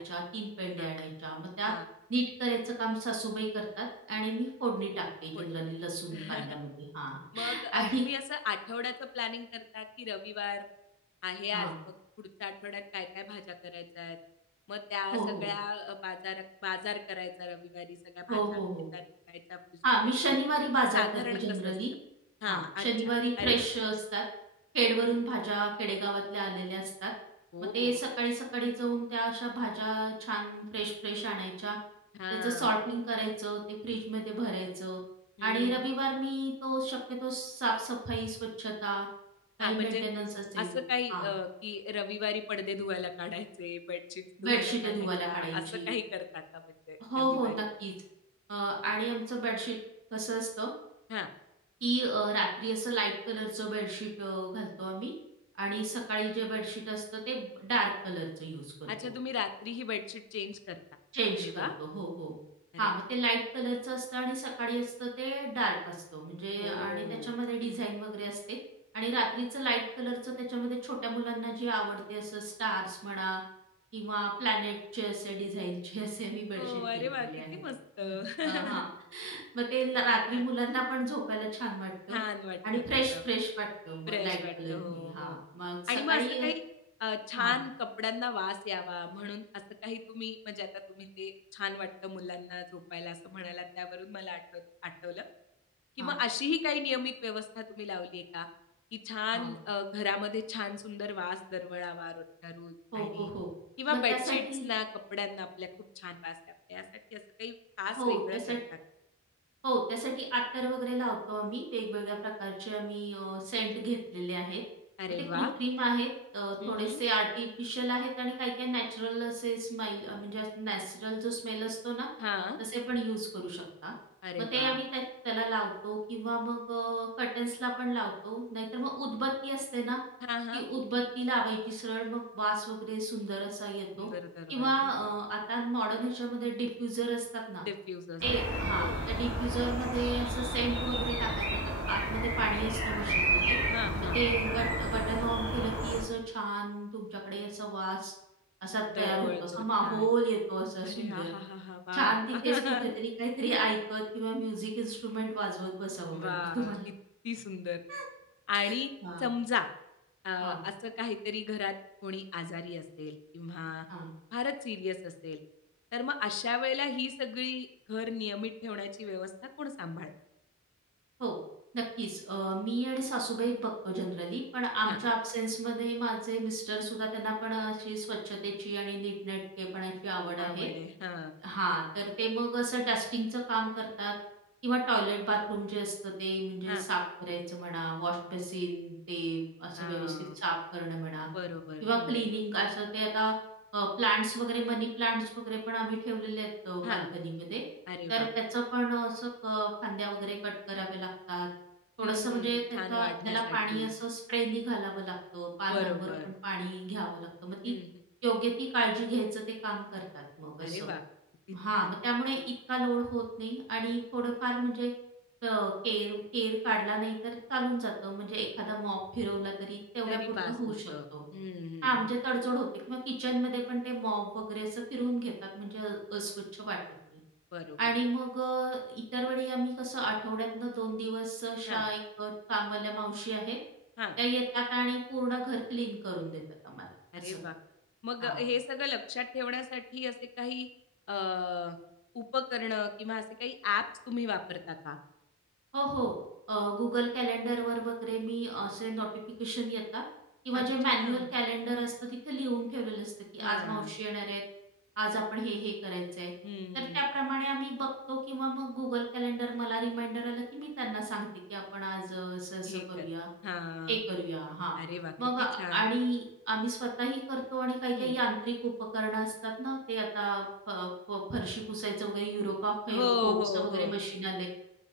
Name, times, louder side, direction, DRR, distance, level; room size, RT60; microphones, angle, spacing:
voice 1, 0.0-1.7 2.1-8.1 11.5-11.7 15.1-15.5 18.3-18.9 19.8-21.9 22.5-24.2 24.7-27.1 27.6-31.8 32.3-35.0 35.4-39.1 39.6-40.8 41.1-41.3 44.4-45.9 47.0-47.9 48.5-49.8 50.1-50.7 51.8-55.1 55.6-58.9 61.1-62.3 62.8-68.6 68.9-73.4 73.9-77.6 78.0-82.2 82.6-85.8 86.1-86.5 87.4-87.6 96.0-96.1 99.3-99.5 102.9-103.5 103.9-104.7 108.0-108.6 109.6-114.6 115.3-122.1 122.7-123.9 124.4-130.0 130.5-134.1 134.5-137.6 138.2-141.5 141.9-143.6 144.0-148.1 148.6-151.3 151.9-156.3 156.5-156.9 157.9-158.0 158.6-158.7 159.0-159.2 160.4-160.6 163.9-164.1 171.2-171.4 171.7-180.7 181.4-184.1 184.6-191.3 191.8-193.4 193.7-197.6 198.1-201.5 202.0-207.7 208.2-210.9 211.5-214.9 215.4-220.8 221.1-221.3 221.8-226.3 226.6-226.8 227.1-227.2 227.8-233.6 234.2-236.9 237.2-237.4 238.2-238.4 245.7-246.1 246.5-249.1 249.4-250.0 250.4-254.4 255.0-256.3 256.7-263.3 263.9-264.8 265.2-274.5, right 3 dB, 75° right, 0 dB, 1.0 m, -33 dB
voice 2, 6.1-6.5 7.3-10.7 11.2-14.2 14.7-18.4 18.9-19.6 20.3-20.4 20.9-21.7 22.4-22.9 23.4-23.6 27.5-27.9 32.2-32.7 35.4-35.8 39.6-40.0 40.6-47.5 51.1-51.3 58.9-60.8 61.3-61.7 62.7-62.9 66.6-67.3 76.6-78.8 80.3-80.4 82.1-82.6 83.1-83.2 84.1-85.4 85.9-86.5 87.0-95.2 96.0-98.5 98.9-103.3 103.8-105.7 106.0-106.3 106.7-106.8 107.1-108.4 115.0-115.5 116.6-117.0 122.2-122.6 124.2-124.8 130.3-130.6 134.0-134.9 137.7-138.2 138.8-139.0 143.7-144.2 148.9-149.4 149.8-150.1 150.8-152.9 156.1-156.9 157.2-157.8 158.5-158.9 159.2-159.7 160.2-161.8 162.0-163.9 164.3-165.4 165.9-169.3 169.6-170.1 174.9-175.0 180.4-181.3 186.7-186.8 189.8-190.4 191.3-192.2 196.8-197.1 197.9-198.3 202.0-203.9 205.7-206.3 207.6-207.9 210.6-211.0 220.1-221.1 221.3-222.1 227.5-227.8 231.7-231.8 234.0-234.2 237.1-237.5 238.0-240.7 241.1-241.8 242.1-245.0 250.5-251.3 253.4-253.9 256.4-257.0 262.6-263.1 263.4-264.0 264.8-265.1 265.4-265.9 267.9-268.1 272.9-273.9, left 6 dB, 65° left, 10 dB, 0.3 m, -36 dB
sound 1, 138.2-146.0, right 1 dB, 55° right, 1.3 m, -32 dB
5.1 x 2.3 x 3.8 m, 0.84 s
head